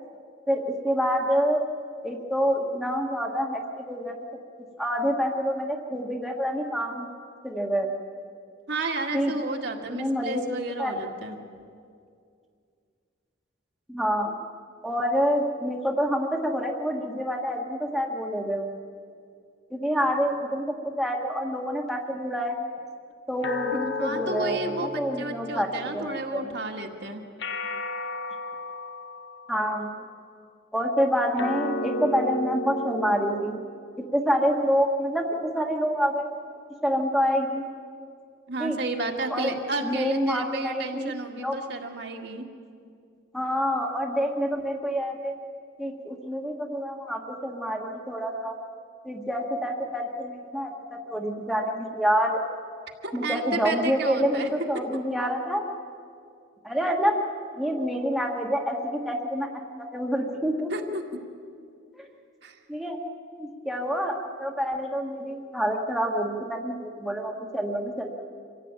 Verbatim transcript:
फिर उसके बाद एक तो इतना ज़्यादा हेक्टिक हो गया था सब कुछ, आधे पैसे तो मेरे खो भी गए, पता नहीं कहाँ चले गए। हाँ यार, ऐसा फिर हो जाता है, मैं मिसप्लेस मजबूरी वगैरह हो जाता है। हाँ, और मेरे को तो हमें तो शक हो रहा है कि वो डीजे वाले आए थे ना, तो शायद वो ले गए होंगे, क्योंकि यहाँ आधे इतने सब कुछ आए थे और लोगों ने पैसे भी उड़ाए, तो किसी से हाँ, तो ले गए कोई वो होंगे, तो बच्चे उन्होंने बच्चे उठा होते हैं ना, थोड़े वो लिया। उठा लेते हैं। हाँ, और फिर बाद में एक तो पहले मैं बहुत शर्मा रही थी, इतने सारे लोग, मतलब इतने सारे लोग आ गए, शर्म तो आएगी। हाँ ठीक। सही बात है, और अकेले अकेले देख तेरे पे मामी ये आई थी, टेंशन होगी तो और शर्म आएगी। हाँ, और देखने तो मेरे को ही आए थे, ठीक, उसमें भी तो थोड़ा वहां पे शर्मा रही थी थोड़ा सा। फिर जैसे तैसे पहले तो मेरी ना ऐसे तैसे हो रही थी जाने में कि यार मैं कैसे ऐते पैते जाऊंगी क्या अकेले, होता मुझे तो है? समझ ही नहीं आ रहा था। अरे मतलब ये मेरी लैंग्वेज है, ऐसी की तैसी तो मैं ऐसे तैसे बोलती हूँ। ठीक है। क्या हुआ, तो पहले तो मेरी हालत खराब हो रही थी, मैंने मम्मी को बोला मम्मी चल, मम्मी चल।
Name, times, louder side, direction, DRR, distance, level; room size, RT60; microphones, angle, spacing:
voice 1, 0.5-1.6 2.0-4.2 4.8-7.1 7.4-7.9 9.1-9.3 9.9-10.9 13.9-14.3 14.8-18.8 19.7-22.5 23.3-26.5 29.5-30.0 30.7-33.5 34.0-36.3 36.8-37.6 38.6-38.8 39.3-39.5 39.8-41.6 43.3-45.3 45.8-48.6 49.0-52.4 53.1-55.6 56.6-57.2 57.6-59.5 59.9-60.7 61.9-62.1 62.7-63.0 63.4-68.1, equal, ahead, 1 dB, 1.6 m, -27 dB
voice 2, 8.7-11.4 23.7-27.2 38.5-42.5 53.0-54.5 60.7-61.2 62.4-62.6, right 2 dB, 60° right, 2 dB, 2.0 m, -32 dB
sound 1, 23.4-26.0 27.4-29.9 31.4-34.0, left 2 dB, 65° left, 1.3 m, -33 dB
26.0 x 16.0 x 9.0 m, 2.3 s
head